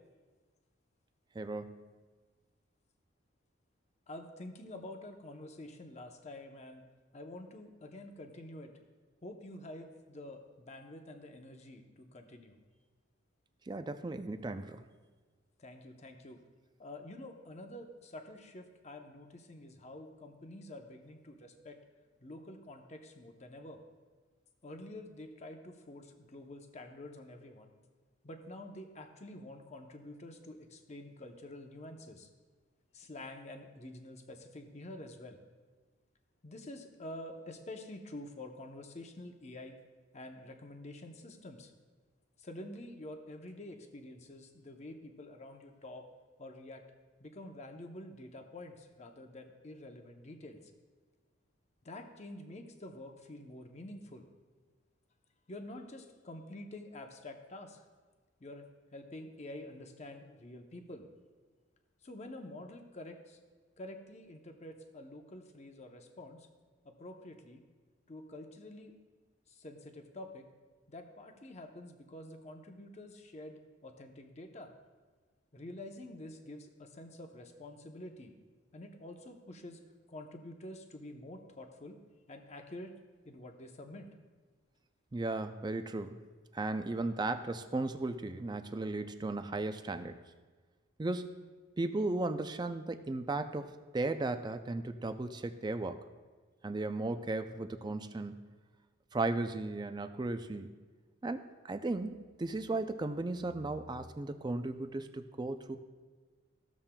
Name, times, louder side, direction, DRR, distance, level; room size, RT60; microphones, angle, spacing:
voice 1, 1.4-1.8 13.7-14.8 85.1-86.2 86.5-90.2 91.0-91.4 91.8-96.0 96.6-98.4 99.1-100.7 101.2-105.8, right 2 dB, 20° right, 9 dB, 0.3 m, -36 dB
voice 2, 4.1-6.8 7.1-8.7 9.2-12.6 15.6-16.4 16.8-21.8 22.2-23.8 24.6-27.7 28.2-32.3 32.9-35.4 36.4-39.8 40.1-41.7 42.4-46.0 46.4-46.8 47.2-50.6 51.8-54.2 55.5-57.8 58.4-58.6 58.9-61.1 62.0-63.4 63.8-66.5 66.8-67.6 68.1-68.9 69.5-70.5 70.9-74.7 75.5-78.3 78.7-79.8 80.1-82.0 82.3-82.9 83.3-84.1, left 1 dB, 35° left, 4 dB, 0.7 m, -48 dB
14.5 x 7.2 x 2.2 m, 1.4 s
head